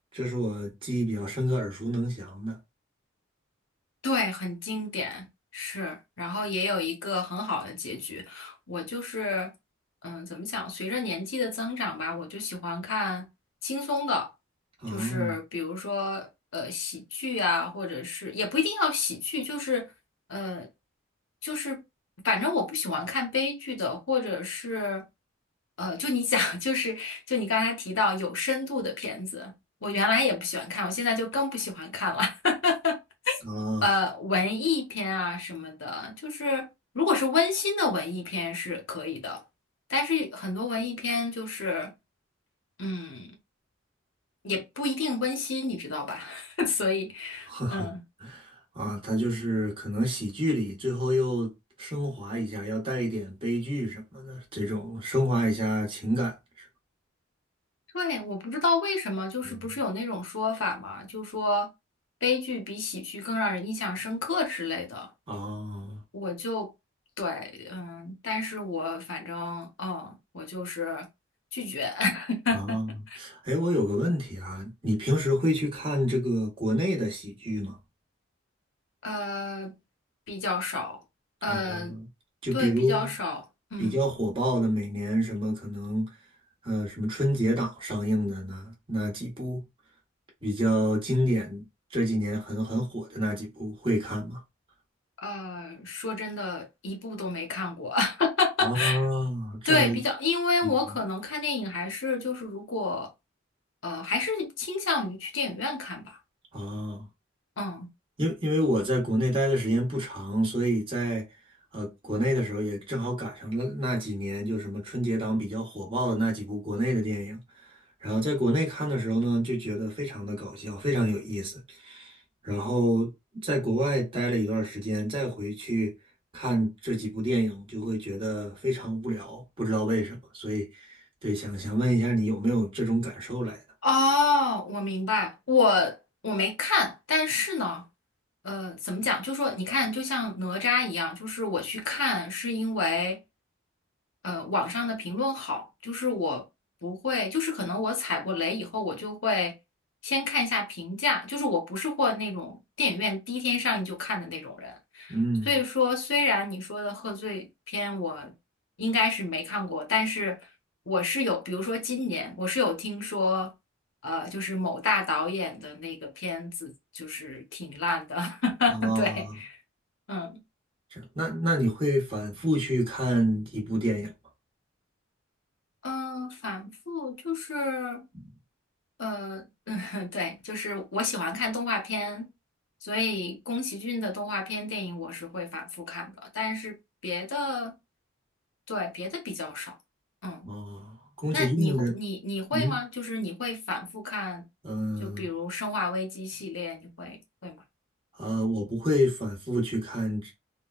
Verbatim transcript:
这是我记忆比较深刻、耳熟能详的。对，很经典，是，然后也有一个很好的结局。我就是，嗯，怎么讲？随着年纪的增长吧，我就喜欢看轻松的，就哦，是比如说呃喜剧啊，或者是也不一定要喜剧，就是呃就是反正我不喜欢看悲剧的，或者是呃就你讲就是就你刚才提到有深度的片子，我原来也不喜欢看，我现在就更不喜欢看了。啊，呃，文艺片啊什么的，就是如果是温馨的文艺片是可以的，但是很多文艺片就是，嗯，也不一定温馨，你知道吧？所以，嗯，啊，他就是可能喜剧里最后又升华一下，要带一点悲剧什么的，这种升华一下情感。对，我不知道为什么，就是不是有那种说法嘛，就说悲剧比喜剧更让人印象深刻之类的。啊，我就对，嗯，但是我反正，嗯，我就是拒绝。啊，哎，我有个问题啊，你平时会去看这个国内的喜剧吗？呃，比较少，啊，呃，就比对，比较如少，嗯，比较火爆的，每年什么可能，呃，什么春节档上映的那那几部比较经典，这几年很很火的那几部会看吗？呃，说真的，一部都没看过。啊，这样，对，比较，因为我可嗯，能看电影还是就是如果，呃，还是倾向于去电影院看吧。啊。嗯因因为我在国内待的时间不长，所以在呃国内的时候也正好赶上了那几年，就什么春节档比较火爆的那几部国内的电影。然后在国内看的时候呢，就觉得非常的搞笑，非常有意思。然后在国外待了一段时间，再回去看这几部电影，就会觉得非常无聊，不知道为什么。所以，对，想想问一下你有没有这种感受来的？哦，我明白，我我没看，但是呢，呃，怎么讲？就说你看，就像哪吒一样，就是我去看是因为，呃，网上的评论好，就是我不会，就是可能我踩过雷以后，我就会先看一下评价，就是我不是或那种电影院第一天上映就看的那种人，所以嗯，说，虽然你说的贺岁片我应该是没看过，但是我是有，比如说今年我是有听说。呃，就是某大导演的那个片子，就是挺烂的。对，啊。嗯，这样那那你会反复去看一部电影吗？嗯，反复就是，呃，嗯，对，就是我喜欢看动画片，所以宫崎骏的动画片电影我是会反复看的，但是别的，对，别的比较少。嗯，哦，宫崎那你会骏的，你你会嗯吗？就是你会反复看，就比嗯如《生化危机》系列，你会会吗？呃，我不会反复去看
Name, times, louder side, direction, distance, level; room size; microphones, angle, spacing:
voice 1, 0.1-2.6 14.8-15.3 33.4-33.9 47.5-47.9 48.2-48.5 48.7-51.5 51.8-56.7 65.3-66.0 72.5-72.9 73.2-77.8 81.5-82.1 82.4-83.1 83.8-86.1 86.6-89.6 90.4-94.4 98.6-100.0 100.6-100.7 106.5-107.1 108.2-111.3 111.7-117.7 118.0-122.2 122.4-125.9 126.3-133.6 155.1-155.5 168.7-169.1 170.9-174.1 178.1-178.3 190.4-191.9 192.5-192.8 194.6-195.3 198.2-200.4, equal, 25° right, 1.1 m, -28 dB
voice 2, 4.0-5.3 5.5-9.5 10.0-13.3 13.6-14.3 14.9-19.9 20.3-20.7 21.4-21.8 22.2-25.0 25.8-29.5 29.8-33.0 33.2-33.4 33.8-36.7 36.9-39.4 39.9-41.9 42.8-43.4 44.4-48.0 57.9-61.7 62.2-65.1 66.1-66.7 67.2-71.1 71.5-73.2 79.0-79.7 80.3-81.0 81.4-82.0 82.5-83.4 83.7-84.0 95.2-99.0 99.6-103.1 103.8-106.2 107.6-107.9 133.8-136.0 136.2-137.8 138.4-143.2 144.2-146.4 146.8-149.5 150.0-155.1 155.4-158.3 158.8-160.4 160.9-163.5 164.0-169.6 170.1-170.4 175.8-178.1 179.0-182.3 182.8-186.8 187.0-187.7 188.7-189.8 190.2-190.5 191.3-194.4 195.0-197.5, left 3 dB, 85° left, 0.9 m, -29 dB
3.7 x 2.1 x 2.4 m
head